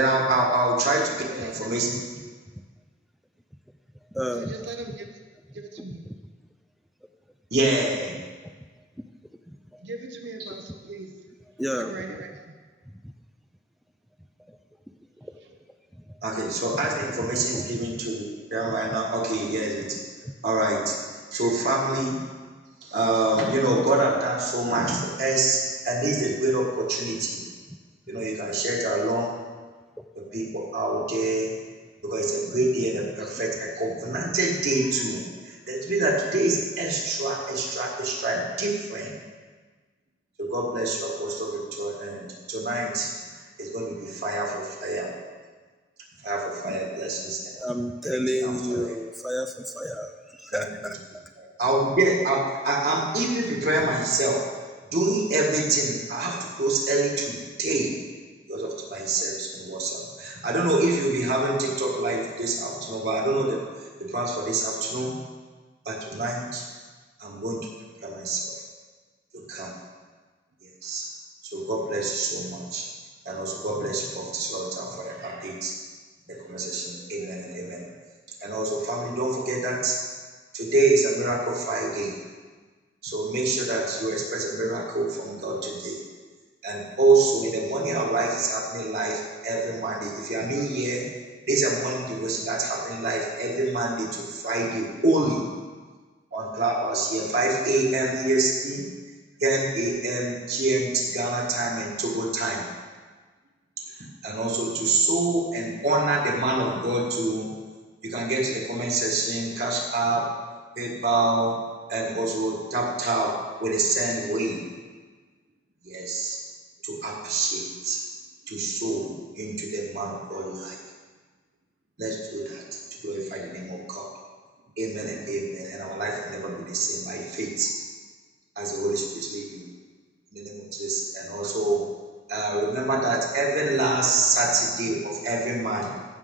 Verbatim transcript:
I'll, I'll, I'll try to get the information. Uh, yeah. Give it to me, Apostle, please. Yeah. Okay, so as the information is given to them right now, okay, yes, it. All right. So family, um, you know, God has done so much for us, and this is a great opportunity. You know, you can share it along the people out there, because it's a great day and a perfect, a covenanted day too. That means that today is extra, extra, extra different. So God bless you, Apostle Victor, and tonight is going to be fire for fire. Fire for fire, blessings. I'm telling you, fire for fire. I'll get, I'm, I'm even preparing myself, doing everything. I have to close early today because of tonight's service on WhatsApp. I don't know if you'll be having TikTok live this afternoon, but I don't know the, the plans for this afternoon. But tonight, I'm going to prepare myself to come. Yes. So God bless you so much. And also God bless you, Prophet Swallow, for the updates. The conversation. Amen and amen. And also, family, don't forget that today is a Miracle Friday. So make sure that you express a miracle from God today. And also, in the morning of life is happening live every Monday. If you are new here, this is a morning devotion that's happening live every Monday to Friday only on Clubhouse here, five a m E S T, ten a m G M T Ghana time and Togo time. And also to sow and honor the man of God too. You can get to the comment section, Cash App, PayPal, and also tap tap with a send way. Yes, to appreciate, to sow into the man of God life. Let's do that to glorify the name of God. Amen and amen. And our life will never be the same by faith as the Holy Spirit is leading. In the name of Jesus. And also Uh, remember that every last Saturday of every month,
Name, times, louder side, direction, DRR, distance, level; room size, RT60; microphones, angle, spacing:
voice 1, 0.0-2.0 7.5-8.2 16.2-20.0 20.4-21.0 21.3-22.2 22.8-27.4 28.1-29.3 30.1-31.5 32.0-39.2 40.4-43.1 43.4-45.1 46.2-47.4 48.0-49.0 50.5-50.9 51.4-54.4 54.9-57.9 58.5-65.2 65.8-66.6 67.2-67.6 68.0-68.6 69.3-69.7 70.6-71.1 71.5-72.9 73.2-75.7 76.3-77.8 78.4-80.0 80.5-82.1 83.0-86.0 86.6-91.1 91.5-95.4 96.3-98.8 99.4-102.7 103.9-107.5 108.0-110.3 110.7-111.5 111.9-113.3 113.6-114.6 115.8-116.4 116.8-118.0 118.5-120.8 122.0-124.1 124.8-127.7 128.5-129.6 130.3-131.8 132.3-136.0, right 2 dB, 60° right, -2 dB, 1.7 m, -26 dB
voice 2, 1.4-1.7 2.3-2.5 4.3-5.2 5.5-6.0 9.8-11.2 11.8-12.6 15.4-15.6 46.6-46.8 124.7-124.8, right 2 dB, 80° right, 4 dB, 0.9 m, -39 dB
voice 3, 4.1-4.5 9.0-9.1 11.6-11.9 17.2-17.7 47.6-50.1 50.4-51.0, equal, ahead, 5 dB, 0.3 m, -30 dB
15.5 x 6.5 x 3.8 m, 1.4 s
head